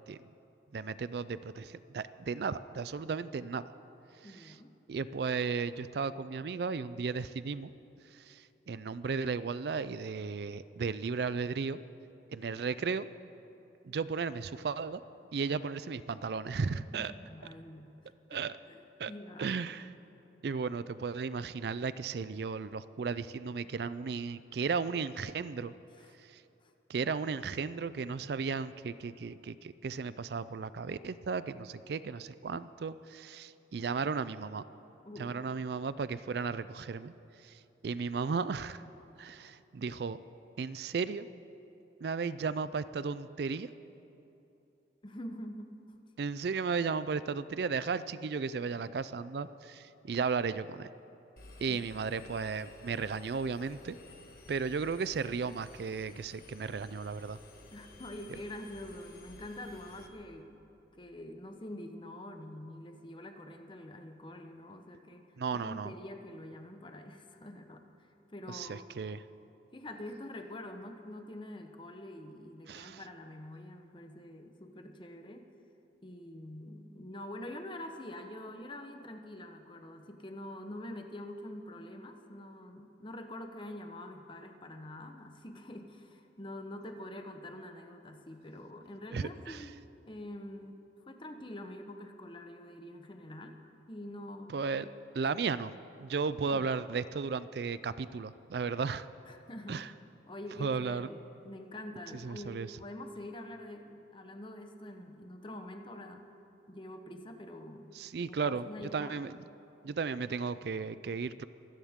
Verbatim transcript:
de métodos de protección, de, de nada, de absolutamente nada. Y pues yo estaba con mi amiga y un día decidimos, en nombre de la igualdad y de, del libre albedrío, en el recreo, yo ponerme su falda y ella ponerse mis pantalones. Y bueno, te puedes imaginar la que se lió, los curas diciéndome que, eran un, que era un engendro, que era un engendro, que no sabían qué que, que, que, que, que se me pasaba por la cabeza, que no sé qué, que no sé cuánto. Y llamaron a mi mamá, llamaron a mi mamá para que fueran a recogerme. Y mi mamá dijo, ¿en serio me habéis llamado para esta tontería? ¿En serio me habéis llamado para esta tontería? Dejad al chiquillo que se vaya a la casa, anda, y ya hablaré yo con él. Y mi madre pues me regañó, obviamente, pero yo creo que se rió más que, que, se, que me regañó, la verdad. Oye, qué gracioso. Me encanta tu mamá que, que no se indignó ni, ni le siguió la corriente al alcohol, ¿no? O sea que no, no, no. Quería que lo llamen para eso, ¿verdad? Pero o sea, es que... fíjate, estos recuerdos, ¿no? No tienen el cole y, y le quedan para la memoria, me parece súper chévere. Y no, bueno, yo no era así, ¿eh? yo, yo era bien tranquila, me acuerdo, así que no, no me metía mucho en problemas, no, no recuerdo que hayan llamado a mis padres para nada, así que no, no te podría contar una anécdota así, pero en realidad eh, fue tranquilo mi época escolar, yo diría en general, y no... Pues la mía no, yo puedo hablar de esto durante capítulos, la verdad. Oye, puedo hablar... me encanta, sí, sí, oye, podemos seguir hablar de, hablando de esto en, en otro momento, ahora llevo prisa, pero... Sí, claro, yo también, yo también me tengo que, que ir.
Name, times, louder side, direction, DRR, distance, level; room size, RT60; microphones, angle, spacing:
voice 1, 0.7-3.6 4.2-4.6 4.9-7.7 8.1-11.8 12.3-13.1 13.8-15.0 15.3-17.1 18.3-18.6 19.0-19.1 19.4-19.9 20.4-25.7 26.2-26.4 26.9-34.6 35.2-37.1 37.4-38.8 39.2-40.2 40.6-41.3 42.0-43.7 46.2-50.9 51.6-54.0 54.5-57.4 65.4-65.9 68.5-69.2 72.7-73.0 89.1-89.7 94.5-94.9 95.1-99.1 99.7-99.9 100.6-101.1 102.1-102.8 107.9-109.3 109.8-111.4, right 5 dB, 60° right, 15 dB, 0.4 m, -35 dB
voice 2, 4.2-4.7 16.8-19.5 26.0-26.1 26.6-26.7 35.0-35.6 45.0-45.7 51.7-51.8 57.7-60.6 61.0-68.9 69.7-75.5 76.0-89.7 90.0-93.6 93.9-94.6 96.4-96.6 99.3-99.9 100.3-106.3 106.7-109.2, left 1 dB, 25° left, 5 dB, 1.0 m, -46 dB
Engine, 51.4-60.1, left 2 dB, 50° left, 1.7 m, -54 dB
24.0 x 16.5 x 3.7 m, 2.8 s
head